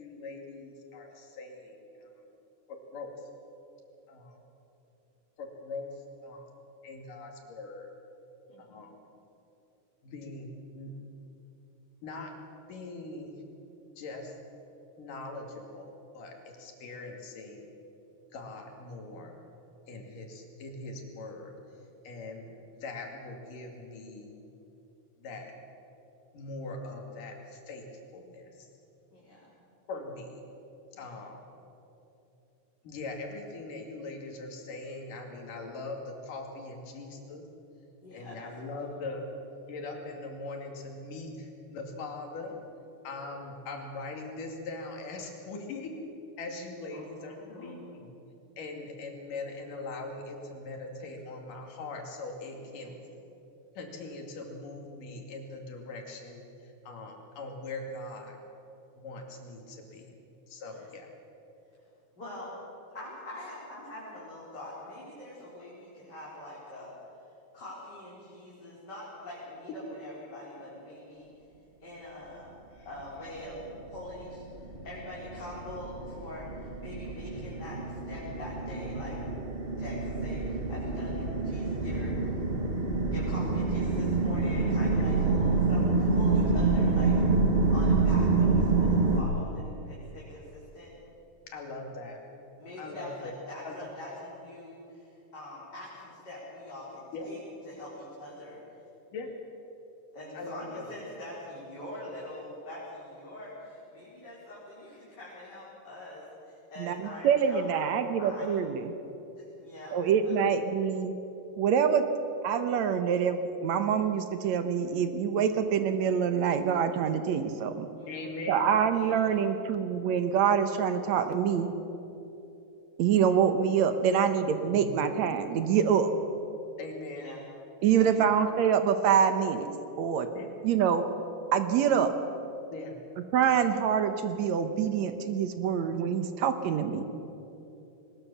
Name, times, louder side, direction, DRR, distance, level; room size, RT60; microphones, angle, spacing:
voice 1, 0.0-2.3 2.7-3.1 4.1-4.4 5.4-5.9 6.2-6.5 6.8-7.9 8.6-8.9 10.0-11.0 12.0-12.3 12.7-13.4 14.0-14.4 15.0-17.7 18.3-19.4 19.9-21.5 22.0-24.4 25.2-25.5 26.3-27.9 28.1-28.7 29.9-30.4 30.9-31.4 32.8-37.5 38.1-39.3 39.6-42.6 43.0-45.9 46.4-48.1 48.6-52.9 53.8-58.4 58.9-60.1 60.5-61.1 91.5-92.2 92.8-93.3 93.6-93.8 97.1-97.3 99.1-99.3 100.3-100.8 118.1-118.8 124.6-124.9 126.8-127.3 128.2-128.3 130.3-130.5 132.7-132.9, left 3 dB, 80° left, 2 dB, 4.0 m, -41 dB
voice 2, 8.5-8.9 29.1-29.5 30.9-31.2 38.0-38.5 46.9-47.8 52.8-53.0 60.8-60.9 62.2-62.5 62.9-66.9 67.5-71.3 71.8-73.6 73.9-79.2 79.8-82.2 83.1-87.2 87.7-90.9 92.6-97.4 97.6-98.6 100.1-107.8 108.2-108.6 109.4-110.0 110.2-110.4 118.0-118.5 118.9-119.4 127.1-127.4 127.9-128.1, left 1 dB, 30° left, -8 dB, 4.8 m, -44 dB
sound 1, 73.8-89.2, right 3 dB, 45° right, 0.7 m, -27 dB
voice 3, 106.8-108.9 109.9-111.1 111.6-112.1 112.4-117.9 118.5-121.7 123.0-126.1 127.8-129.7 130.0-130.3 130.6-131.1 131.5-132.1 133.3-137.0, right 7 dB, 65° right, 9 dB, 2.1 m, -25 dB
21.5 x 20.0 x 7.0 m, 2.9 s
omnidirectional pair, 3.7 m